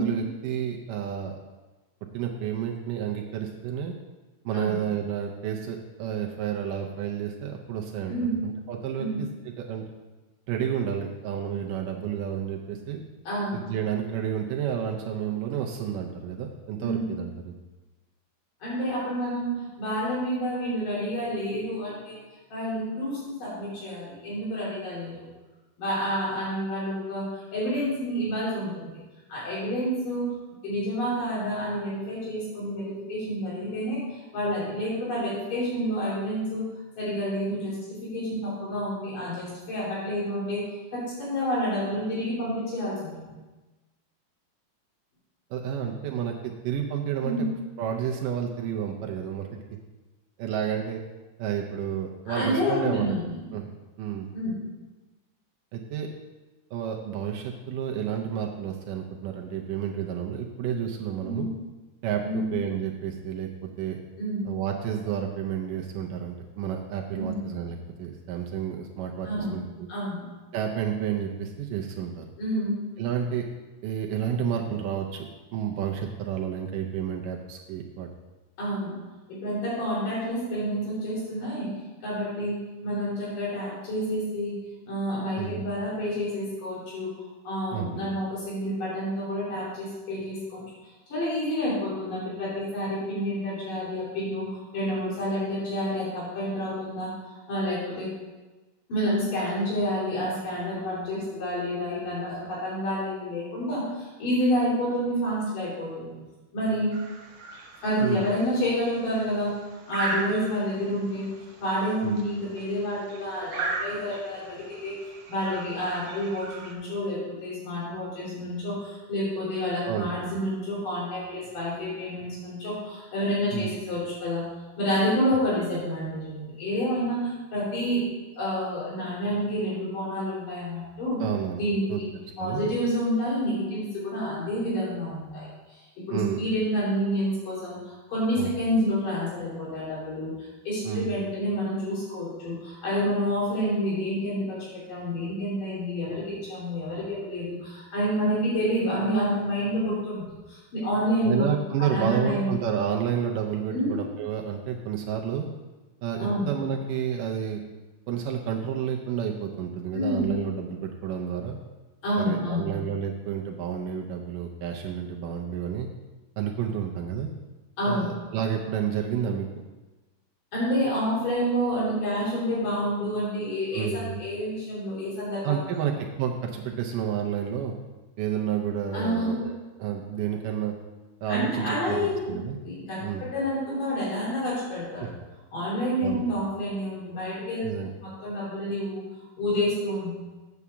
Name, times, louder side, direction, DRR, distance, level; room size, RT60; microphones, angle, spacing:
voice 1, 0.0-1.4 2.1-3.9 4.5-8.2 8.4-9.8 10.5-13.0 13.5-17.5 45.5-47.4 47.8-49.8 50.4-51.0 51.4-53.2 53.5-53.7 54.0-54.3 55.7-56.1 56.7-61.5 62.0-63.5 63.8-64.0 64.5-69.6 70.5-72.3 73.0-73.4 73.8-78.1 85.4-85.6 87.7-88.0 108.0-108.2 112.0-112.2 119.9-120.1 123.5-123.7 131.2-131.6 131.9-132.0 132.4-132.7 136.1-136.4 138.4-138.5 140.8-141.2 151.2-155.5 156.0-157.6 158.1-161.6 162.2-165.9 166.4-167.3 167.9-169.5 173.7-174.2 175.4-177.7 178.2-180.8 181.2-182.6 183.0-183.3 185.0-185.1 186.0-186.2 187.6-187.9, right 9 dB, 80° right, 0 dB, 2.3 m, -30 dB
voice 2, 8.1-8.5 9.0-9.2 13.3-13.7 16.8-17.0 18.6-22.2 22.5-25.3 25.8-29.0 29.3-30.3 30.6-36.6 37.0-37.8 38.0-40.6 40.9-43.3 47.2-47.5 52.3-53.4 54.3-54.6 61.2-61.5 62.2-62.5 64.2-64.4 67.1-67.4 69.2-69.5 69.9-70.2 72.4-72.8 78.6-78.9 79.3-81.7 82.0-82.6 82.8-84.5 84.9-87.1 87.4-90.6 91.1-97.1 97.5-98.1 98.9-106.2 106.5-106.9 107.8-109.5 109.9-111.2 111.6-114.9 115.3-124.4 124.8-128.0 128.4-131.2 131.6-132.1 132.4-135.5 136.1-151.5 151.8-152.5 153.7-153.9 156.2-156.5 159.9-160.3 162.0-162.8 167.8-168.1 170.5-175.8 178.9-179.4 181.3-182.2 182.6-185.0 185.5-187.6 188.0-189.0 189.4-190.1, equal, 75° left, -8 dB, 4.8 m, -29 dB
sound 1, 106.9-116.7, right 3 dB, 65° right, 1.8 m, -38 dB
8.4 x 4.8 x 6.9 m, 1.2 s
omnidirectional pair, 3.8 m